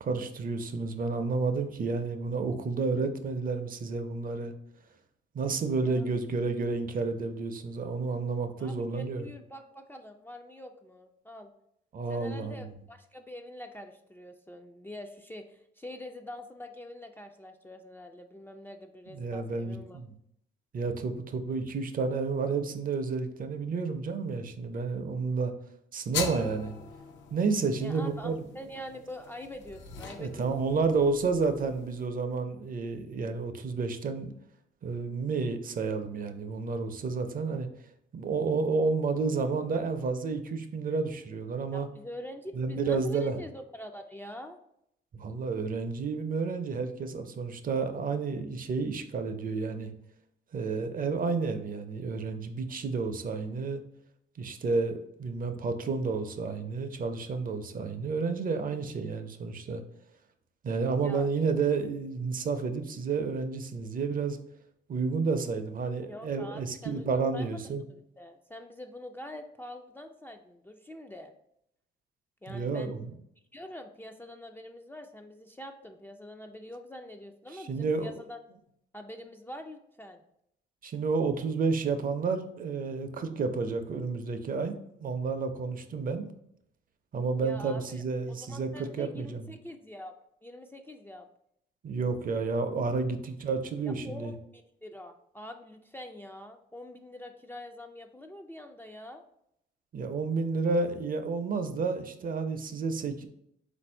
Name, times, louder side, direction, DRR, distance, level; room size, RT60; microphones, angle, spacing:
voice 1, 0.0-4.5 5.3-9.3 11.9-12.7 19.1-20.1 20.7-25.5 25.9-26.7 27.3-28.4 30.2-34.3 34.8-37.7 38.1-41.9 42.5-43.4 45.1-49.9 50.5-53.8 54.4-59.8 60.6-64.4 64.9-67.8 72.5-73.1 77.5-78.1 80.8-84.7 85.0-86.3 87.1-89.5 91.8-94.3 99.9-103.3, right 4 dB, 45° right, 8 dB, 0.6 m, -30 dB
voice 2, 5.8-6.2 8.6-11.5 12.1-20.0 27.8-31.0 41.7-44.6 61.0-61.3 66.1-67.6 67.9-71.3 72.4-73.0 73.5-78.4 78.9-80.2 87.4-88.0 88.3-90.1 90.4-91.3 93.9-99.2, left 1 dB, 10° left, 3 dB, 0.3 m, -45 dB
sound 1, 26.1-32.1, left 6 dB, 65° left, 0.6 m, -41 dB
4.1 x 2.6 x 4.3 m, 0.74 s
cardioid pair, 90°, 20 cm